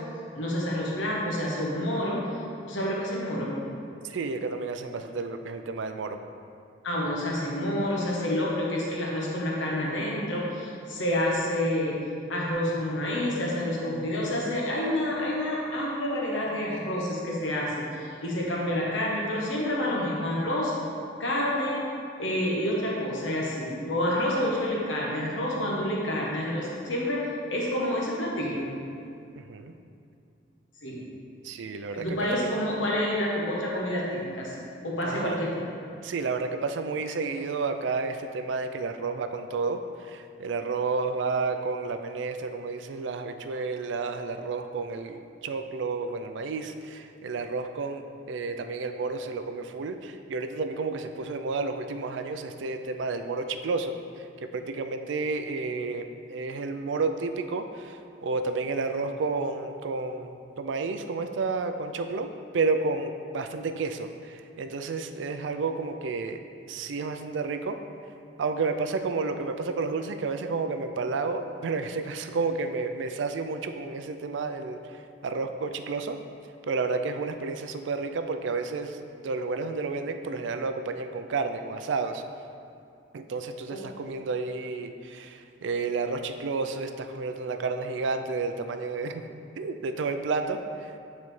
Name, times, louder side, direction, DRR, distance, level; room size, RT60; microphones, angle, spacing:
voice 1, 0.4-2.2 2.7-3.5 6.8-12.0 12.3-20.7 21.2-21.8 22.2-28.7 30.8-31.0 31.9-35.6 83.7-83.8, left 1 dB, 75° left, -4 dB, 1.1 m, -28 dB
voice 2, 4.0-6.2 29.4-29.7 31.4-32.5 35.0-35.4 36.0-54.3 54.5-66.4 66.7-67.8 68.4-76.2 76.7-79.0 79.2-82.2 83.1-89.2 89.6-91.0, right 4 dB, 70° right, 7 dB, 0.4 m, -31 dB
8.9 x 4.1 x 3.2 m, 2.5 s
head